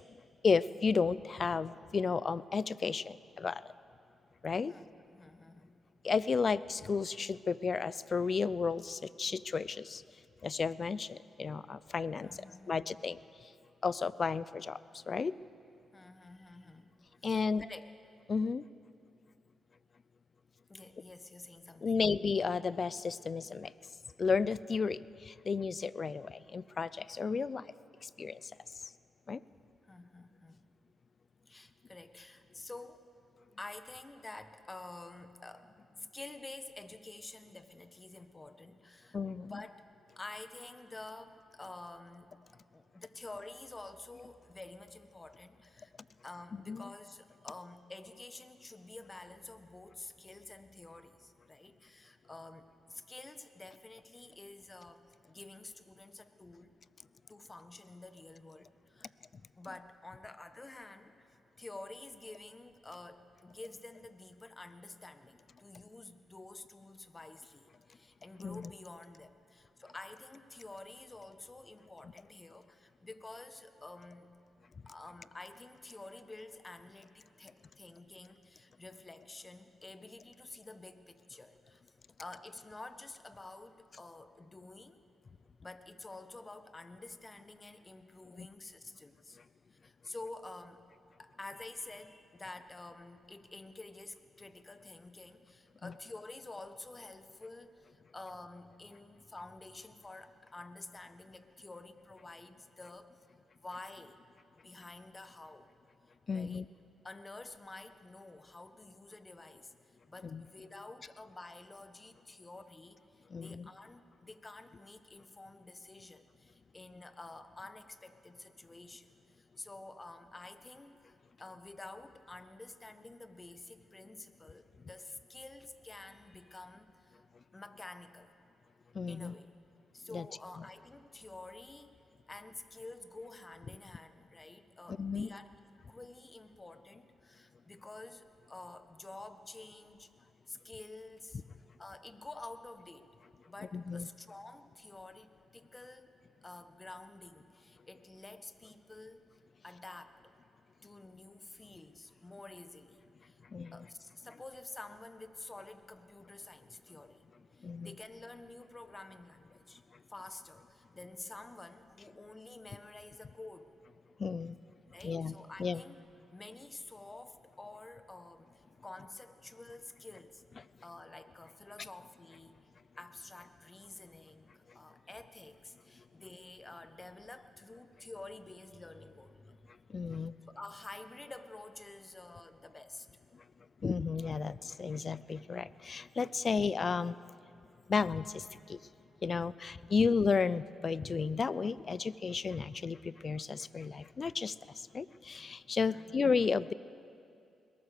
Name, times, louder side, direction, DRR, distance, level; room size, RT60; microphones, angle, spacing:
voice 1, 0.4-3.7 4.4-4.7 6.0-10.0 10.4-13.5 13.8-15.4 17.2-17.6 18.3-18.6 21.8-23.7 24.2-27.7 28.0-28.5 29.3-29.4 39.1-39.5 46.5-46.9 68.4-68.7 88.4-88.5 95.8-95.9 106.3-106.7 110.3-110.5 113.3-113.7 128.9-129.3 130.1-130.3 130.6-130.7 134.9-135.3 143.7-144.1 153.5-153.9 157.6-157.9 164.2-164.6 165.0-165.3 165.6-165.8 179.9-180.3 183.8-187.2 187.9-188.8 189.2-196.7, left 5 dB, 50° left, 18 dB, 0.5 m, -33 dB
voice 2, 5.1-5.7 12.2-12.9 15.9-17.9 20.7-22.1 29.8-30.7 31.5-33.0 33.6-35.7 36.0-39.8 40.2-45.9 46.2-56.7 57.3-59.1 59.6-74.3 74.8-81.9 82.2-85.0 85.6-89.4 89.7-90.8 91.2-103.1 103.6-104.2 104.6-105.7 106.3-106.6 107.0-109.7 110.1-127.2 127.5-128.3 129.1-129.5 129.9-132.0 132.3-135.5 135.9-140.1 140.5-141.4 141.8-143.1 143.5-146.1 146.4-149.2 149.6-150.3 150.8-153.4 153.7-157.2 157.5-159.8 160.1-163.7 164.9-166.0 166.3-170.4 170.8-172.6 173.0-179.7 180.1-183.1 195.9-196.1, left 2 dB, 30° left, 10 dB, 1.4 m, -50 dB
21.5 x 18.5 x 6.7 m, 2.6 s
supercardioid pair, 55°, 0 cm